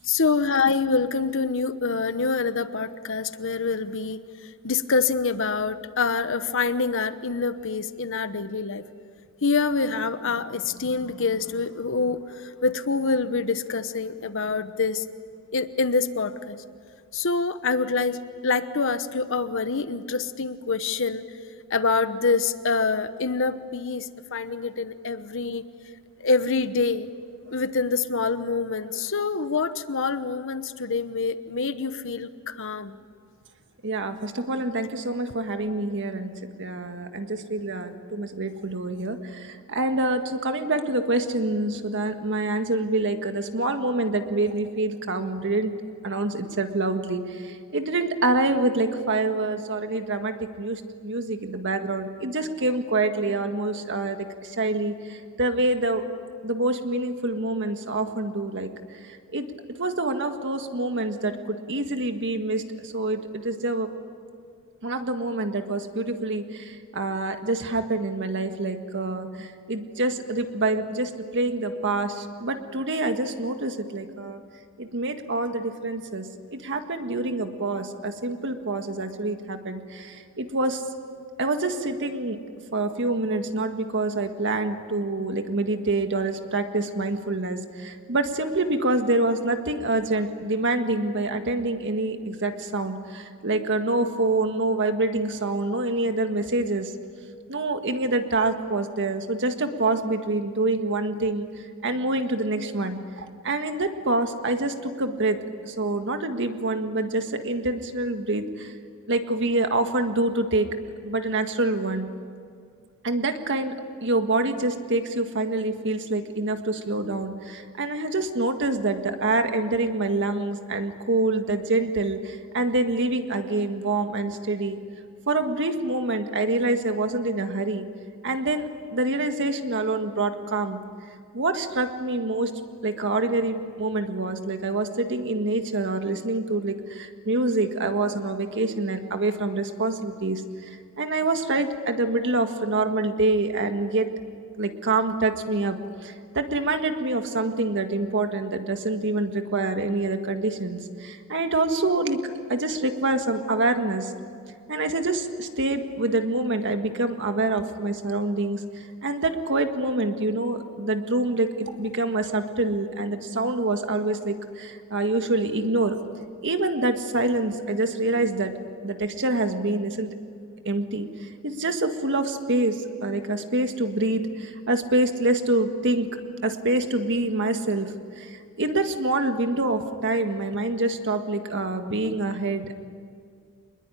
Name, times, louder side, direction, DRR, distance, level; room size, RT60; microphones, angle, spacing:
voice 1, 0.1-4.2 4.6-8.8 9.4-12.2 12.6-15.0 15.5-16.6 17.1-21.2 21.7-25.6 26.2-27.1 27.5-33.0, left 4 dB, 60° left, 12 dB, 1.0 m, -25 dB
voice 2, 33.8-45.7 46.0-56.0 56.4-58.7 59.0-59.5 59.8-63.9 64.8-74.4 74.8-80.8 81.4-82.4 82.7-96.9 97.5-101.5 101.8-105.4 105.6-108.7 109.1-110.7 111.0-112.1 113.0-113.7 114.0-124.8 125.3-127.9 128.2-128.7 128.9-130.8 131.3-132.5 132.8-144.1 144.6-152.2 152.5-154.1 154.7-166.0 166.4-168.5 168.8-170.1 170.7-176.1 176.4-182.9, right 2 dB, 60° right, 7 dB, 1.7 m, -26 dB
27.0 x 21.0 x 9.9 m, 2.1 s
head